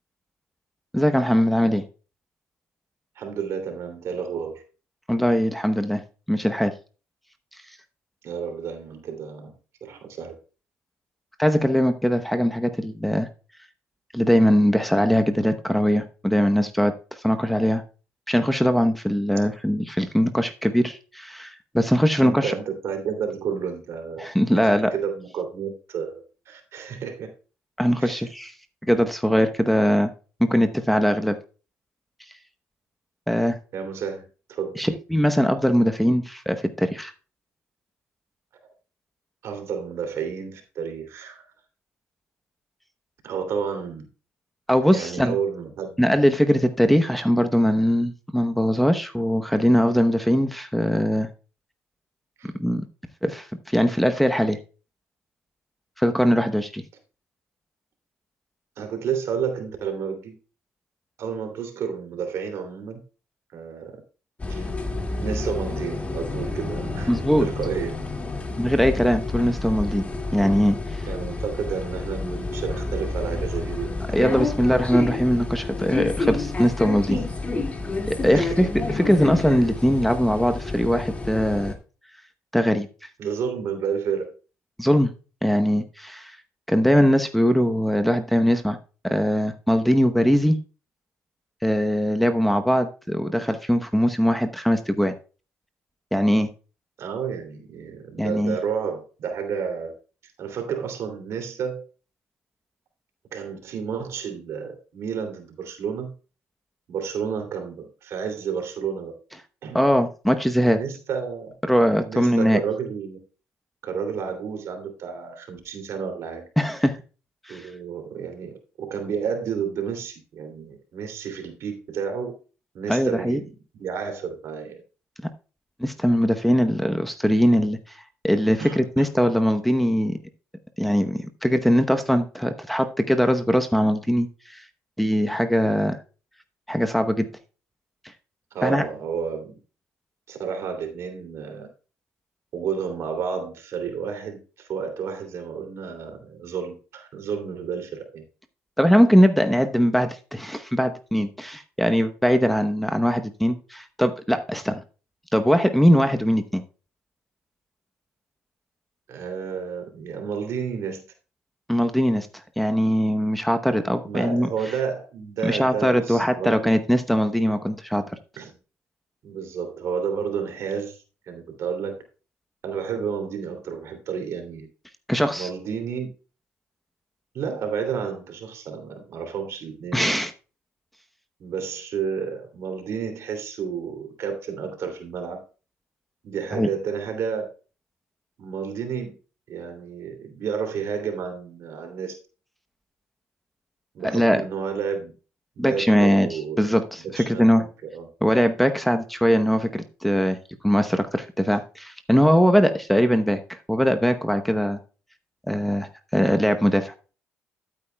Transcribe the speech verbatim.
ازيك يا محمد عامل ايه؟ الحمد لله تمام. انت ايه الاخبار؟ والله الحمد لله ماشي الحال. يا رب دايما كده صحة وسهلا. كنت عايز اكلمك كده في حاجة من الحاجات ال- اللي دايما بيحصل عليها جدالات كروية، ودايما الناس بتقعد تتناقش عليها. مش هنخش طبعا في ال في, ال في النقاش الكبير، بس هنخش في انت نقاش. انت بتاع الجدل كله انت. لا داخل لا، كده بمقارنات. هنخش في جدل صغير كده، ممكن نتفق على أغلب. آه، يا مساعد اتفضل. شايف مين مثلا أفضل مدافعين في, في التاريخ؟ افضل مدافعين في التاريخ. هو طبعا أو بص يعني استنى، اول ما حد. نقلل فكرة التاريخ عشان برضو ما ن- ما نبوظهاش، وخلينا أفضل مدافعين في في في- يعني في الألفية الحالية، في القرن الواحد وعشرين. انا كنت لسه اقول لك انت لما بتجيب اول ما بتذكر المدافعين عموما، آه، نيستا مالديني على طول كده مظبوط، تلقائيا. من غير أي كلام تقول نيستا ومالديني يعني. يعني اعتقد ان احنا مش هنختلف على حاجه زي دي. يلا بسم الله الرحمن الرحيم، النقاش خط- خلص نيستا ومالديني. يا أخي فك- فكرة إن أصلا الاتنين يلعبوا مع بعض في فريق واحد، ده ده غريب، ده ظلم من باقي الفرق. ظلم يعني. كان دايما الناس بيقولوا، الواحد دايما يسمع آه مالديني وباريزي آه لعبوا مع بعض ودخل فيهم في موسم واحد خمس تجوان. يعني إيه؟ اه يعني ده يعني ده إيه؟ رعب، ده حاجه. انا فاكر اصلا نيستا كان في ماتش الميلان ضد برشلونة. برشلونة كان في عز برشلونة بقى. آه ماتش ذهاب، نيستا رو- تومن نيستا كان النهائي. راجل كان راجل عجوز عنده بتاع خمسين سنة ولا حاجة. ويعني وكان بيأدي ضد ميسي، يعني ميسي في البيك بتاعه. أيوة نيستا ده حقيقي. بي- بيعافر معاه يعني. لا، نيستا من المدافعين ال- الأسطوريين، اللي, اللي فكرة نيستا ولا مالديني، يعني فكرة إن أنت أصلا ت- تتحط كده راس براس مع مالديني، دي حاجة حاجة صعبة جدا. فأنا اه هو بصراحة الاتنين وجودهم مع بعض في فريق واحد في وقت واحد زي ما قلنا ظلم. ظلم لباقي الفرق يعني. طب إحنا ممكن نبدأ نعد من بعد الت- بعد اتنين، يعني بعيدا عن عن واحد اتنين. طب لا استنى، طب واحد مين واحد ومين اتنين؟ آه يعني مالديني نيستا. مالديني نيستا يعني، مش هعترض، أو ما يعني هو ده مش ده ده هعترض، بص وحتى لو برضه. كانت نيستا مالديني ما كنتش هعترض. بالظبط هو ده برضه انحياز، يعني كنت اقول لك انا بحب مالديني اكتر، بحب طريق يعني. كشخص. مالديني. لا بعيدا عن كشخص انا ما اعرفهمش الاثنين يعني. بس آه، مالديني تحسه كابتن اكتر في الملعب. دي حاجة، تاني حاجة مالديني يعني بيعرف يهاجم عن عن الناس، بحكم لا، ان هو لاعب باك باك شمال او بالظبط. باك فكرة إن شمال هو حتى اه. هو لاعب باك ساعدت شوية إن هو فكرة آه، يكون مؤثر أكتر في الدفاع، لأن هو هو بدأ تقريبا باك، هو بدأ باك وبعد كده آه، آه، لعب مدافع.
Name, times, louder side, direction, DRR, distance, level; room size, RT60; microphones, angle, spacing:
voice 1, 0.9-1.8 5.1-6.0 6.3-6.7 11.4-13.3 14.1-16.9 17.2-17.8 18.3-22.5 24.2-24.9 27.8-28.5 28.8-30.1 30.4-31.4 33.3-33.6 34.8-37.1 44.7-45.3 46.0-51.3 52.6-52.8 53.2-54.6 56.0-56.8 67.1-67.5 68.6-70.1 70.3-71.1 74.1-77.2 78.1-81.7 82.5-82.9 84.8-85.1 85.4-86.4 86.7-88.8 89.0-90.6 91.6-95.1 96.1-96.5 98.2-98.6 109.7-110.8 111.7-112.6 116.6-117.0 117.5-117.7 122.9-123.4 125.8-128.0 128.2-130.2 130.8-134.6 135.0-136.0 136.7-137.3 138.6-138.8 148.8-154.8 155.3-156.6 161.7-162.3 162.6-164.5 165.4-168.0 175.1-175.5 179.9-180.3 186.5-186.7 194.0-194.4 195.6-196.3 196.6-197.6 198.2-200.4 200.6-204.8 205.5-206.9, equal, ahead, 7 dB, 0.9 m, -21 dB
voice 2, 3.2-4.6 8.2-9.5 9.8-10.4 22.2-24.3 24.6-26.1 26.5-27.3 28.0-28.3 33.7-34.2 34.5-34.8 39.4-41.5 43.2-44.0 44.9-46.0 52.4-52.5 58.8-60.3 61.2-63.0 63.5-64.0 64.5-64.7 65.2-68.0 71.1-74.6 77.1-77.3 78.3-78.6 83.2-84.3 97.0-99.9 100.4-101.8 103.3-106.1 106.9-109.2 109.6-109.9 110.6-111.5 112.0-113.2 113.8-116.5 117.5-122.3 122.7-124.8 128.6-129.0 138.5-139.5 140.3-141.7 142.5-148.2 159.1-161.0 164.0-166.7 168.4-168.6 169.2-171.0 171.3-172.0 172.6-174.7 175.4-176.1 177.3-180.1 181.4-185.4 186.2-187.5 188.4-189.1 189.5-192.2 193.9-195.1 195.6-196.7 197.0-197.7 197.9-198.1, right 7 dB, 65° right, 5 dB, 2.8 m, -31 dB
sound 1, 64.4-81.7, left 3 dB, 25° left, 2.1 m, -29 dB
13.0 x 8.7 x 2.2 m, 0.35 s
cardioid pair, 85°, 5 cm